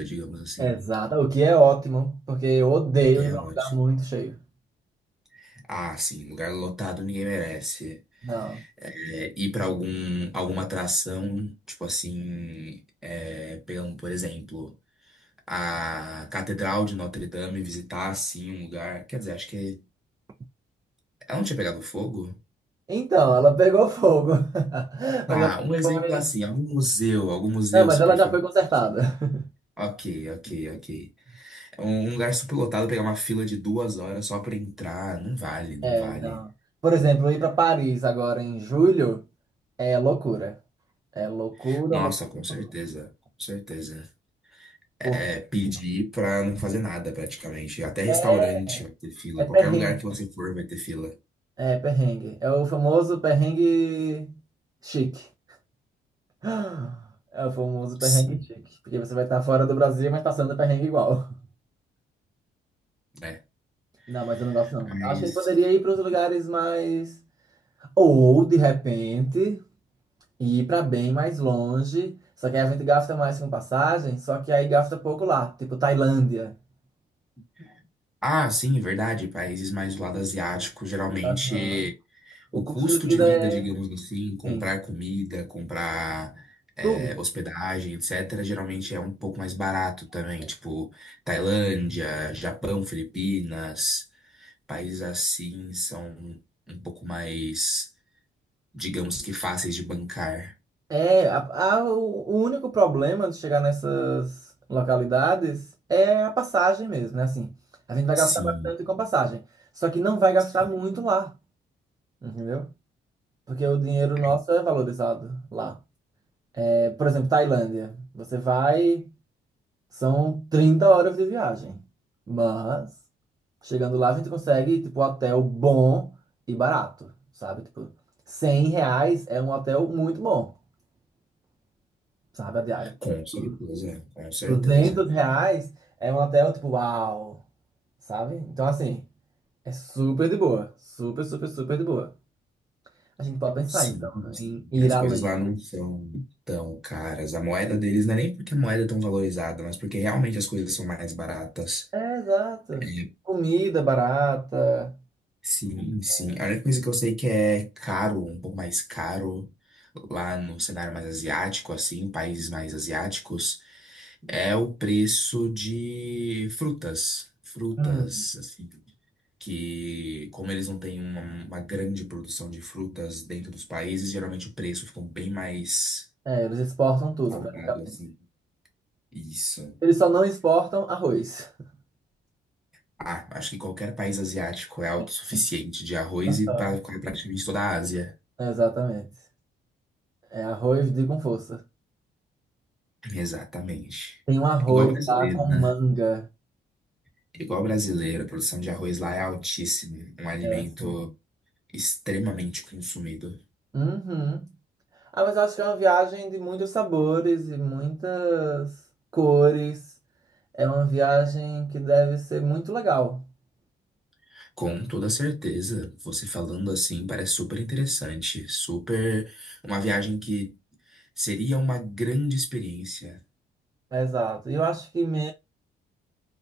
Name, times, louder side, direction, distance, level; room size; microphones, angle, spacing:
voice 1, 0.0-0.7 3.2-3.7 5.3-8.0 8.3-11.5 11.8-14.7 15.5-19.8 21.3-22.4 25.3-28.4 29.8-36.4 41.6-43.1 43.4-44.1 44.5-51.2 58.0-58.4 63.2-63.4 64.1-64.6 64.9-65.5 77.6-77.8 78.2-82.0 82.2-86.5 86.8-94.0 94.3-96.4 96.7-97.9 98.7-100.5 108.1-108.7 114.3-114.4 132.8-135.0 143.7-151.9 152.8-153.1 155.4-159.5 159.7-168.7 169.4-176.1 177.3-178.1 179.1-179.8 183.0-188.1 193.0-194.2 194.7-195.7 197.3-201.1 201.7-203.4 214.3-220.5 220.9-223.2, equal, ahead, 0.9 m, -29 dB
voice 2, 0.6-4.3 8.2-8.6 22.9-25.5 25.8-26.2 27.7-29.5 35.8-36.5 36.8-39.2 39.8-40.5 41.2-42.1 45.0-45.2 48.1-48.6 49.4-50.0 51.6-54.3 54.8-55.3 56.4-57.0 57.3-58.4 58.8-61.3 64.1-67.1 68.0-69.6 70.4-76.5 81.2-81.7 82.5-83.6 84.4-84.6 86.8-87.1 100.9-104.4 104.7-107.5 107.9-109.4 109.8-111.3 112.2-112.7 113.5-115.8 116.6-119.0 119.9-121.7 122.3-122.9 123.6-126.1 126.5-127.1 127.4-127.9 128.3-130.5 132.3-132.9 133.3-133.5 134.5-135.7 136.0-137.4 138.1-139.0 139.7-142.1 143.2-145.3 151.9-152.9 153.3-154.9 156.1-156.2 167.8-168.1 176.3-177.8 179.8-181.5 186.3-186.6 188.4-189.1 190.3-191.6 194.3-196.3 200.4-200.9 203.7-204.5 205.2-208.7 209.1-209.8 210.6-213.2 223.9-225.3, right 4 dB, 20° right, 0.3 m, -23 dB
2.3 x 2.1 x 2.6 m
cardioid pair, 90°, 20 cm